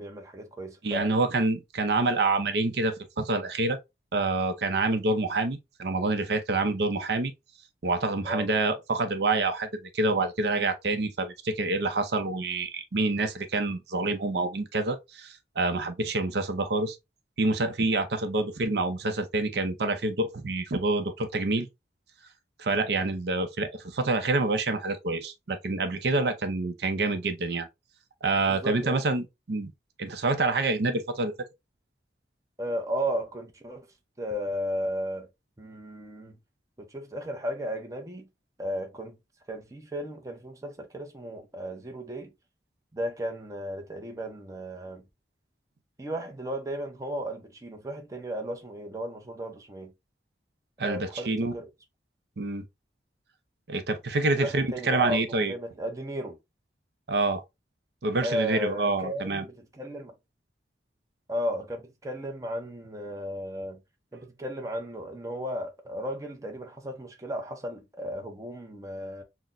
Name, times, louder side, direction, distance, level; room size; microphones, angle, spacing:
voice 1, 0.0-1.1 8.2-8.5 28.5-29.0 32.6-33.8 34.2-35.3 35.6-36.4 36.9-38.3 38.6-39.2 39.5-42.3 42.9-45.0 46.0-49.9 50.8-51.7 54.3-56.4 58.2-60.1 61.3-63.8 64.1-69.2, equal, 20° right, 0.6 m, -34 dB
voice 2, 0.8-3.8 4.1-7.3 7.8-17.0 17.4-21.7 22.6-27.7 28.2-29.7 30.0-31.3 50.8-51.6 52.4-52.6 53.7-55.5 57.1-57.4 58.0-59.5, right 3 dB, 65° right, 0.6 m, -27 dB
6.0 x 2.1 x 2.5 m
head